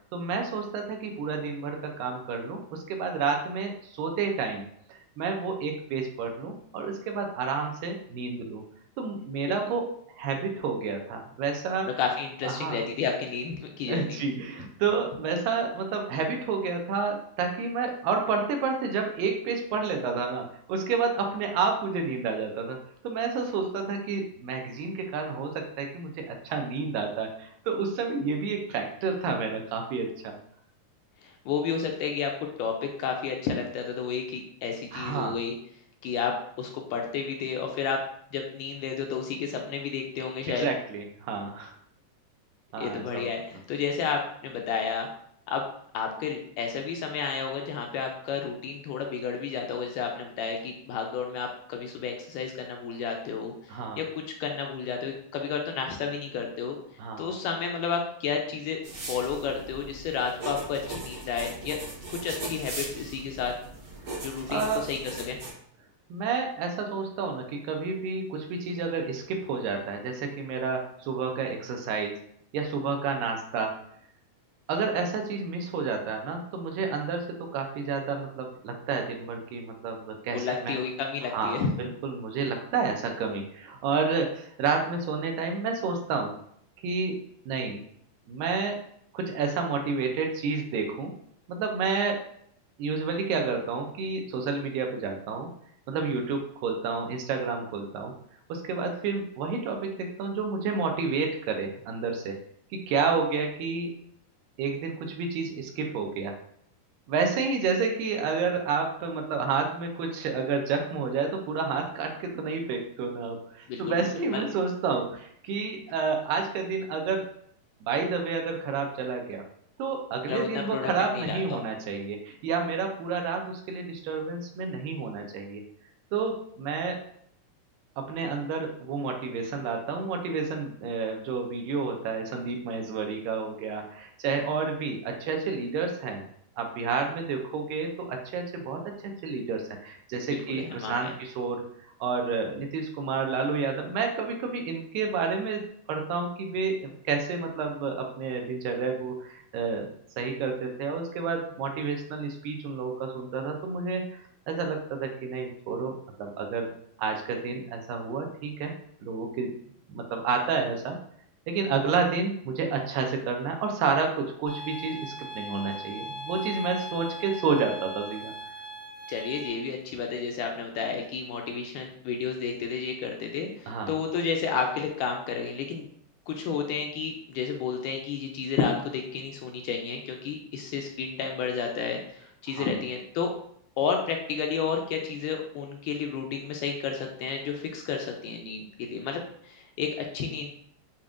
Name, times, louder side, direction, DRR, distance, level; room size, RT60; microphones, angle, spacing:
voice 1, 0.1-4.6 4.9-8.6 9.0-9.9 10.2-11.9 12.4-12.8 13.9-22.8 23.0-30.3 34.9-35.3 40.6-41.7 42.7-43.3 53.7-54.0 57.0-57.2 64.5-64.8 66.1-72.1 72.5-73.7 74.7-80.8 81.3-86.3 86.8-87.2 87.5-87.8 88.3-88.8 89.1-91.1 91.5-92.2 92.8-95.5 95.9-98.1 98.5-102.4 102.7-103.9 104.6-106.4 107.1-117.3 117.8-119.4 119.8-125.6 126.1-127.0 128.0-136.2 136.6-141.6 142.0-145.6 145.9-149.9 150.2-154.2 154.5-156.7 157.0-158.7 159.0-159.5 159.9-161.0 161.5-168.3 173.7-173.9 182.6-182.7, right 5 dB, 85° right, 3 dB, 2.3 m, -30 dB
voice 2, 11.8-14.2 31.2-35.6 36.0-38.0 38.3-40.7 42.8-45.1 45.5-45.6 45.9-56.8 57.2-58.8 59.1-61.8 62.1-63.5 64.2-65.0 65.3-65.4 80.3-81.7 113.7-114.1 114.3-114.4 120.3-121.4 140.3-141.1 169.1-175.9 176.3-183.3 183.8-190.5, left 6 dB, 80° left, 2 dB, 2.0 m, -31 dB
sound 1, 58.8-65.5, right 2 dB, 60° right, 1.2 m, -39 dB
sound 2, 164.5-169.5, right 1 dB, 55° left, 0.9 m, -39 dB
6.9 x 2.4 x 2.5 m, 0.66 s
omnidirectional pair, 3.9 m